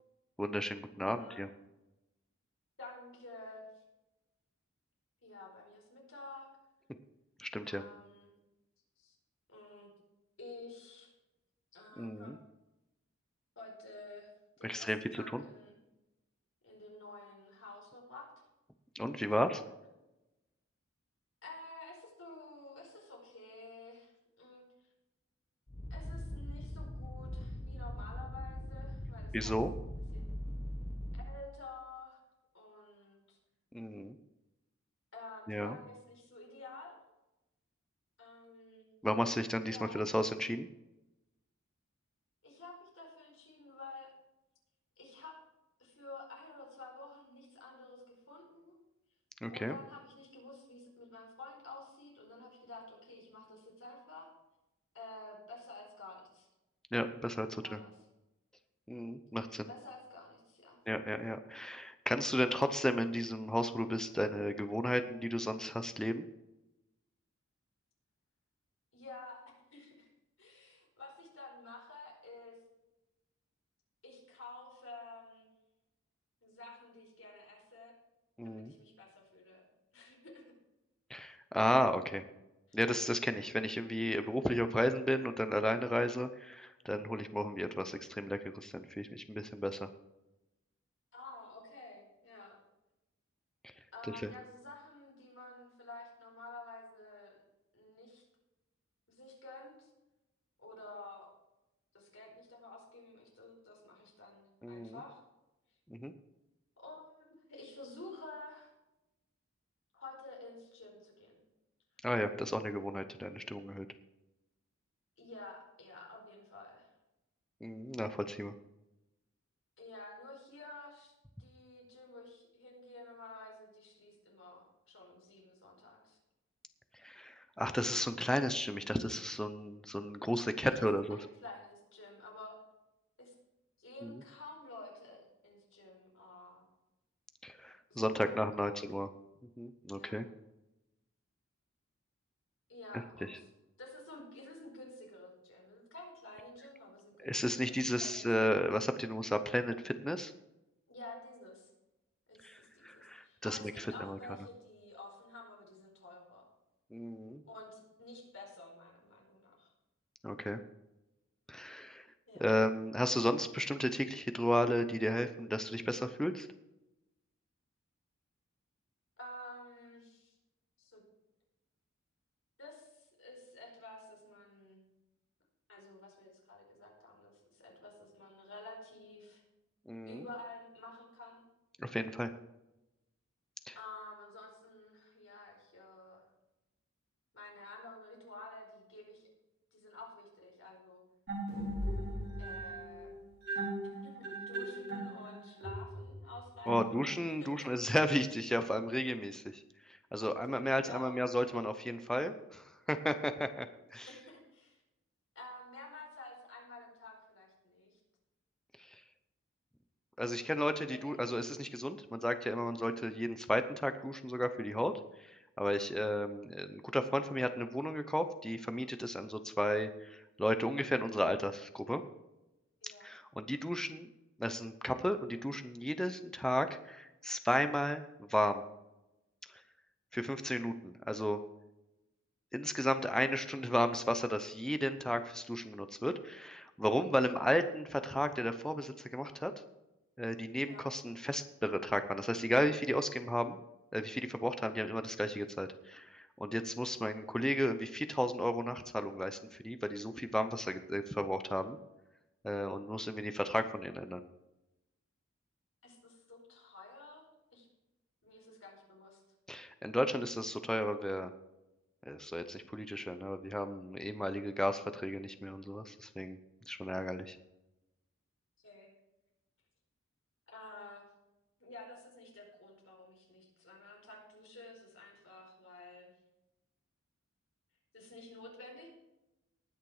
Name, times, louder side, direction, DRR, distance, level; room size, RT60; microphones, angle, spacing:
voice 1, 0.4-1.5 7.4-7.8 12.0-12.4 14.6-15.4 18.9-19.6 29.3-29.7 33.7-34.2 35.5-35.8 39.0-40.7 49.4-49.8 56.9-57.8 58.9-59.7 60.9-66.3 78.4-78.7 81.1-82.2 82.7-89.9 93.6-93.7 104.6-105.0 105.9-106.1 112.0-113.9 117.6-118.5 127.0-131.2 134.0-134.2 137.4-139.1 139.6-140.3 143.3-143.4 147.2-150.3 152.4-152.6 152.8-154.2 156.9-157.4 160.2-160.6 161.5-162.1 162.4-166.5 179.9-180.2 181.8-182.3 183.6-183.7 196.7-199.6 199.9-204.1 208.9-209.0 210.2-222.0 223.0-224.1 224.4-228.6 230.1-231.4 232.5-239.5 240.2-243.6 243.9-251.8 252.4-254.2 259.5-261.3 262.1-266.4 266.7-267.4, equal, 5° left, 9 dB, 0.7 m, -34 dB
voice 2, 1.0-1.5 2.8-3.7 5.2-6.5 7.6-8.3 9.0-9.2 9.5-9.9 10.4-11.1 11.7-12.3 13.6-14.3 14.6-15.8 16.6-18.3 19.1-19.7 21.4-24.7 25.9-29.6 30.1-30.3 31.1-32.2 32.5-33.4 35.1-37.0 38.2-38.9 39.7-40.1 42.4-44.1 45.0-45.4 45.8-48.8 49.5-54.3 54.9-56.5 57.5-57.9 59.7-60.8 68.9-70.1 70.4-72.6 74.0-75.5 76.4-77.9 78.4-79.7 79.9-80.5 82.7-82.8 91.1-92.6 93.9-97.4 97.7-98.3 99.1-99.9 100.6-101.3 101.9-105.2 106.8-108.7 109.9-111.4 115.2-116.9 119.8-121.1 121.4-126.2 130.6-132.6 133.2-133.3 133.8-136.6 137.9-138.7 139.9-140.2 142.7-143.5 143.8-147.7 148.0-148.5 150.9-151.7 152.3-156.5 157.4-159.7 162.3-162.5 169.2-170.3 170.8-171.0 172.6-174.8 175.7-179.4 180.0-181.5 183.7-186.2 187.3-189.3 189.7-191.0 192.4-193.1 193.8-196.9 197.4-197.7 200.7-201.2 204.0-204.8 205.3-208.0 210.9-211.2 222.8-223.1 240.6-240.9 255.8-257.2 257.5-257.7 258.2-259.2 268.6-268.9 270.5-271.1 271.6-276.1 277.9-278.9, left 2 dB, 80° left, 0 dB, 4.7 m, -51 dB
sound 1, 25.7-31.5, left 1 dB, 30° left, 1.2 m, -41 dB
sound 2, 191.3-197.4, right 1 dB, 55° right, 3.6 m, -39 dB
19.0 x 6.6 x 4.9 m, 0.93 s
head